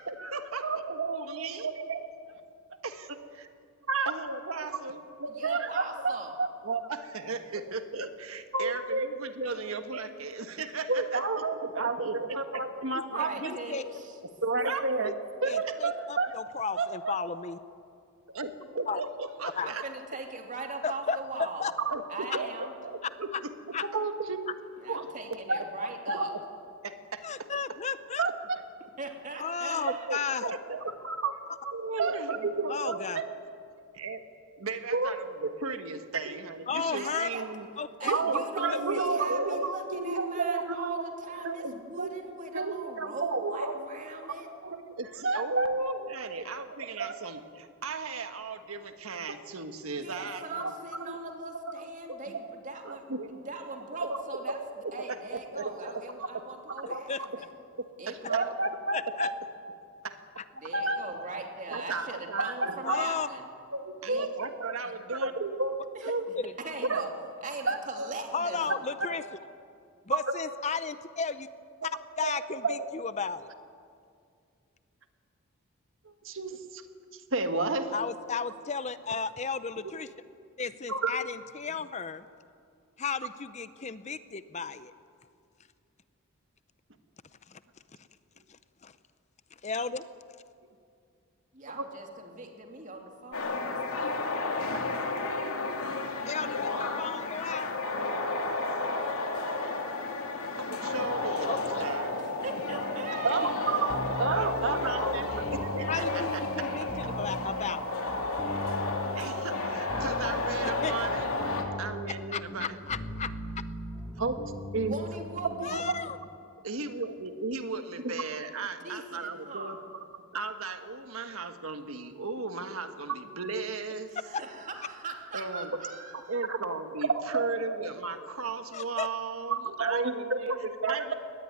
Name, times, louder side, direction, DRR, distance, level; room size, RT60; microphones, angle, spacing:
voice 1, 0.1-1.7 2.8-3.5 4.0-5.0 6.6-11.2 11.6-12.6 14.6-15.1 18.3-19.8 21.9-23.5 26.8-27.5 30.1-30.9 31.7-32.5 33.9-34.2 34.5-37.7 38.1-39.6 41.5-41.8 45.0-50.7 52.3-52.4 52.9-53.4 54.8-55.7 55.9-56.0 56.3-56.4 57.8-57.9 60.0-60.1 61.7-62.5 64.0-65.3 100.6-102.1 103.3-103.5 104.3-106.7 109.1-111.3 111.8-112.8 116.6-119.8 120.3-124.1 125.3-125.7 126.3-130.5 130.9-131.1, right 3 dB, 80° right, 8 dB, 1.4 m, -36 dB
voice 2, 0.6-1.1 1.6-2.0 3.9-4.1 5.2-6.5 8.5-9.1 10.9-13.6 14.4-15.1 15.4-16.3 16.7-17.1 23.9-24.4 24.9-25.1 25.5-25.6 26.1-26.3 28.2-28.6 29.9-30.0 31.0-31.3 32.0-33.2 34.9-35.1 38.1-41.0 41.4-41.6 42.0-42.1 42.5-43.7 44.6-44.8 45.2-45.7 47.0-47.2 50.6-50.7 51.1-51.2 54.1-54.2 54.5-54.6 56.9-57.0 58.3-59.3 60.7-61.0 62.4-63.0 63.7-64.3 65.1-66.2 66.9-67.0 67.7-68.1 69.1-69.2 70.3-70.4 71.8-71.9 72.2-72.3 72.6-72.8 76.2-76.8 77.3-77.9 80.9-81.2 94.7-95.1 103.2-103.9 104.2-105.4 114.2-114.3 114.7-114.9 115.9-116.0 118.0-118.1 126.5-126.6 127.3-127.5 129.5-131.1, right 3 dB, 60° right, 7 dB, 1.6 m, -30 dB
voice 3, 5.3-6.3 13.1-14.1 19.6-21.7 22.1-22.7 24.8-26.3 28.8-30.1 37.0-37.4 38.0-44.5 49.9-53.2 53.5-54.6 54.9-57.5 58.0-58.5 60.6-63.5 64.0-64.3 65.9-67.1 67.4-68.8 91.5-94.3 102.4-103.5 114.9-115.8 118.8-119.8 124.1-126.4, right 3 dB, 35° right, 3 dB, 2.9 m, -40 dB
voice 4, 13.2-13.8 15.0-15.1 15.4-17.6 18.9-19.0 19.6-19.7 20.8-21.2 21.6-21.7 23.3-23.4 23.7-23.8 27.2-28.2 29.4-30.5 32.7-33.2 36.7-37.3 37.8-38.1 57.1-57.2 58.9-59.3 62.8-63.3 66.4-66.5 68.3-69.2 70.1-71.5 71.8-73.5 77.9-80.1 80.6-82.2 83.0-84.9 87.5-87.6 88.8-88.9 89.6-90.0 96.3-97.7 101.5-101.9 105.9-106.3 106.6-108.0 110.6-110.9 112.3-113.3 115.6-116.2 128.7-129.1, left 5 dB, 30° left, 13 dB, 0.7 m, -34 dB
Arcade Zone Atmosphere, 93.3-111.6, left 2 dB, 85° left, 2.9 m, -32 dB
sound 1, 103.9-115.8, equal, 15° left, 3.5 m, -40 dB
23.5 x 19.5 x 9.5 m, 2.3 s
head